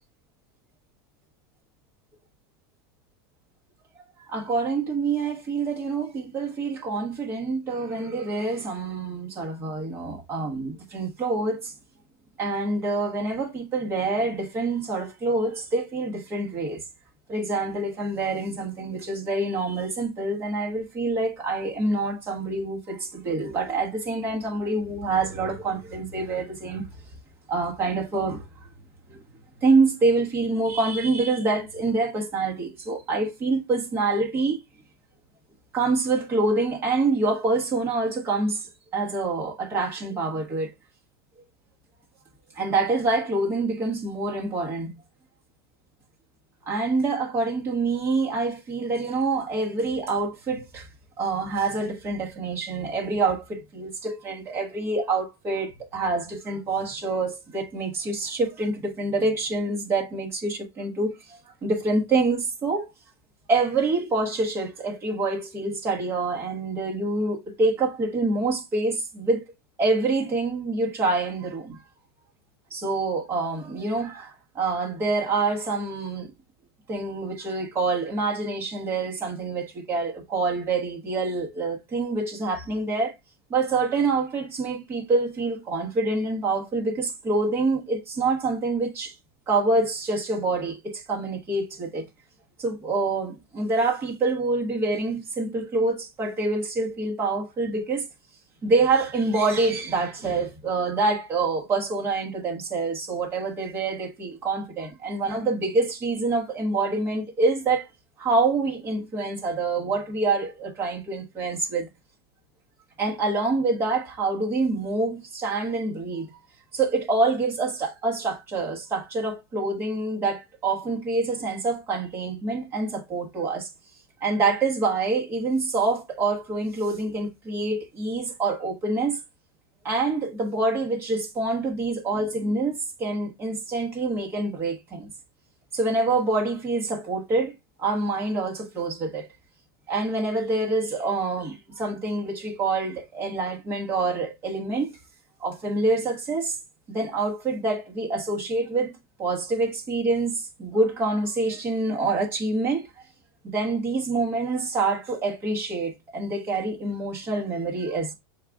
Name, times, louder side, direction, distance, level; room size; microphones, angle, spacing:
voice 1, 4.3-11.7 12.4-16.8 17.3-26.8 27.5-28.5 29.1-29.2 29.6-34.6 35.7-38.7 38.9-40.7 42.5-44.9 46.7-50.9 51.2-62.9 63.5-69.4 69.8-71.8 72.7-76.3 76.9-83.1 83.5-89.1 89.5-92.0 92.6-98.1 98.6-107.9 108.2-111.9 113.0-116.3 116.7-123.7 124.2-129.2 129.8-135.1 135.7-137.5 137.8-139.3 139.9-144.9 145.4-146.6 146.9-148.9 149.2-152.9 153.4-158.1, right 3 dB, 15° right, 1.1 m, -26 dB
6.4 x 2.4 x 3.5 m
supercardioid pair, 165°, 13 cm